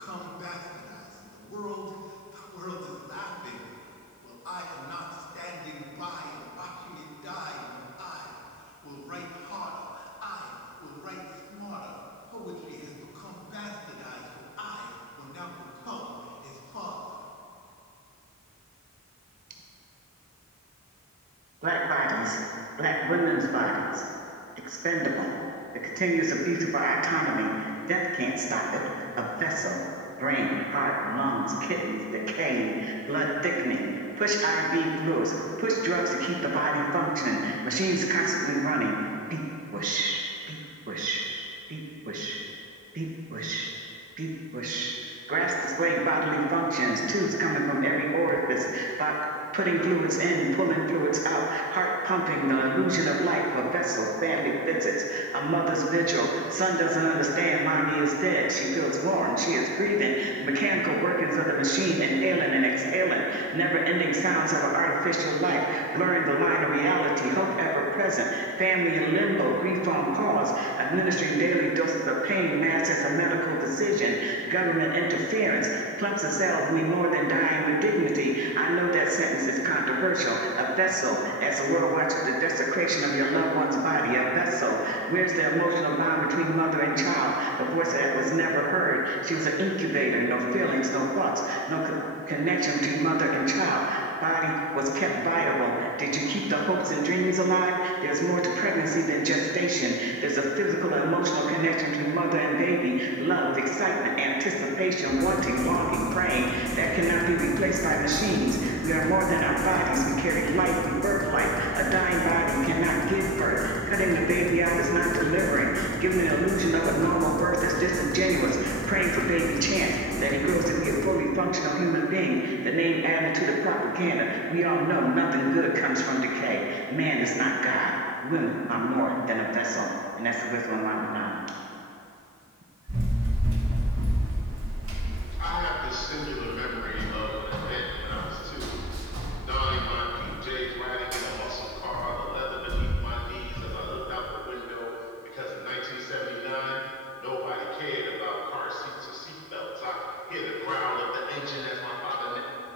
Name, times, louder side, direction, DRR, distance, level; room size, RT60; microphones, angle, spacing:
voice 1, 0.0-12.0 12.2-17.3, left 1 dB, 65° left, -4 dB, 1.8 m, -41 dB
voice 2, 21.6-22.4 22.8-24.0 24.6-25.3 25.8-29.8 30.2-39.0 39.3-39.4 39.7-40.2 40.5-40.6 40.9-41.8 42.1-42.4 42.9-43.7 44.2-49.1 49.5-91.9 92.3-127.9 128.2-129.9 130.2-131.4, right 2 dB, 40° right, -1 dB, 1.0 m, -26 dB
sound 1, 105.1-121.2, equal, ahead, 0.9 m, -34 dB
Run, 132.9-144.3, equal, 85° right, 1.8 m, -31 dB
voice 3, 135.4-138.8 139.5-146.8 147.2-152.4, left 1 dB, 40° left, -6 dB, 2.0 m, -33 dB
11.5 x 4.7 x 4.5 m, 2.7 s
head